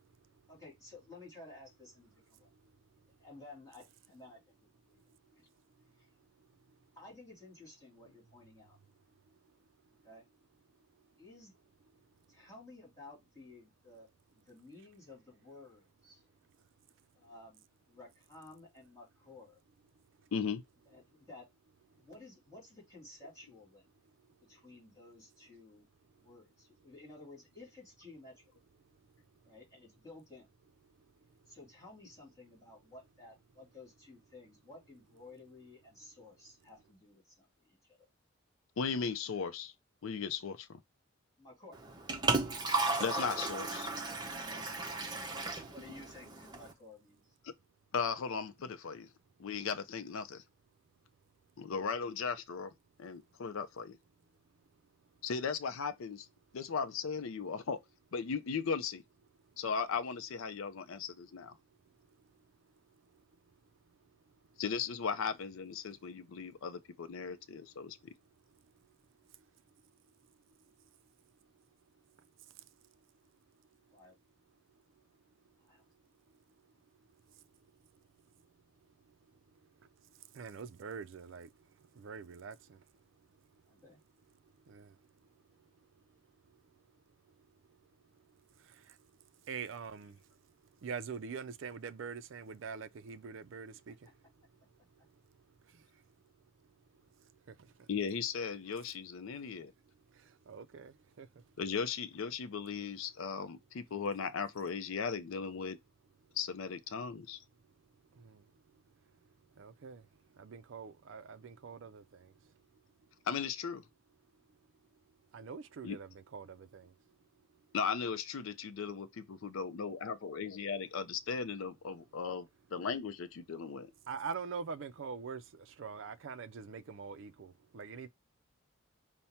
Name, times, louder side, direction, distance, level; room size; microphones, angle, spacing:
voice 1, 0.5-2.5 3.2-5.0 5.3-5.5 6.0-6.1 7.0-8.8 10.0-10.2 11.2-11.5 12.3-14.1 14.3-16.2 17.1-19.6 20.9-21.4 22.0-23.8 24.5-25.9 26.2-28.4 29.4-30.5 31.5-38.1 41.4-41.8 44.5-44.6 45.2-47.3 73.9-74.2 75.6-75.8 83.7-84.0, left 2 dB, 15° left, 2.0 m, -54 dB
voice 2, 20.3-20.6 38.8-39.7 40.0-40.8 43.0-43.9 47.4-47.5 47.9-49.1 49.4-50.4 51.6-52.7 53.0-54.0 55.2-56.3 56.5-57.8 58.1-59.0 59.6-61.5 64.6-68.1 97.9-99.7 101.6-105.8 106.4-107.4 113.3-113.8 115.8-116.0 117.7-119.1 119.4-123.9, left 5 dB, 80° left, 0.4 m, -37 dB
Liquid, 41.7-46.7, right 3 dB, 20° right, 0.8 m, -35 dB
voice 3, 80.3-81.5 81.9-82.8 84.7-85.0 88.6-89.0 89.5-90.2 90.8-94.1 97.5-97.9 100.1-101.4 108.1-108.4 109.6-110.1 110.3-112.3 115.3-116.9 124.1-128.1, right 5 dB, 65° right, 0.4 m, -44 dB
5.6 x 2.1 x 4.2 m
head